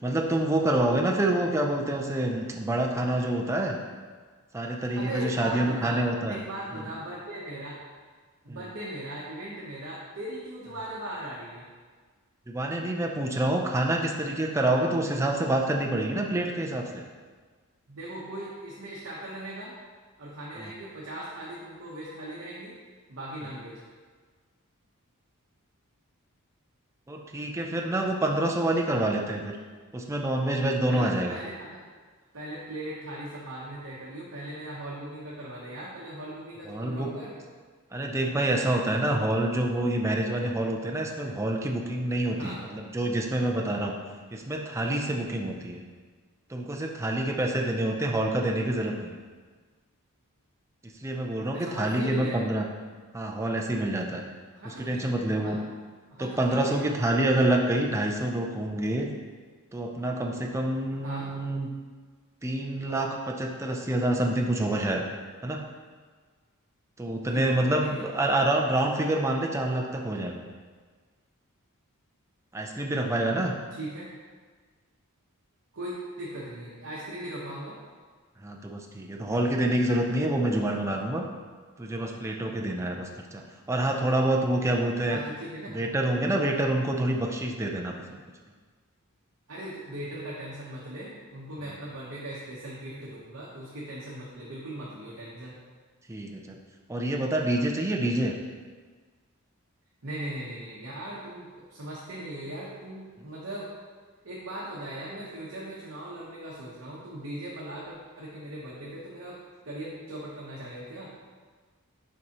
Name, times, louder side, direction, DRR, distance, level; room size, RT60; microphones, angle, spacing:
voice 1, 0.0-3.8 4.5-6.4 6.7-6.9 8.5-8.6 12.5-17.0 20.6-20.7 27.1-29.6 29.9-31.4 36.7-37.1 37.9-44.0 44.3-45.8 46.5-49.2 51.0-52.6 53.1-54.2 54.6-55.6 56.2-59.1 59.7-61.7 62.4-65.0 65.4-65.6 67.0-70.4 72.5-73.5 78.4-81.2 81.8-85.2 85.7-88.2 96.1-96.6 96.9-98.3, right 1 dB, 15° right, 1 dB, 0.5 m, -27 dB
voice 2, 5.0-6.0 6.3-7.8 8.4-11.6 17.9-19.7 20.2-22.7 23.1-23.8 30.9-31.8 32.3-37.3 42.4-42.7 44.9-45.1 51.5-52.5 54.5-55.1 55.4-55.6 56.1-56.8 61.0-61.3 67.3-67.5 67.8-68.1 73.7-74.1 75.7-77.8 85.1-85.9 89.5-95.6 100.0-103.7 104.2-109.4 109.6-111.1, right 1 dB, 60° right, -6 dB, 1.0 m, -39 dB
6.8 x 4.8 x 2.9 m, 1.5 s
head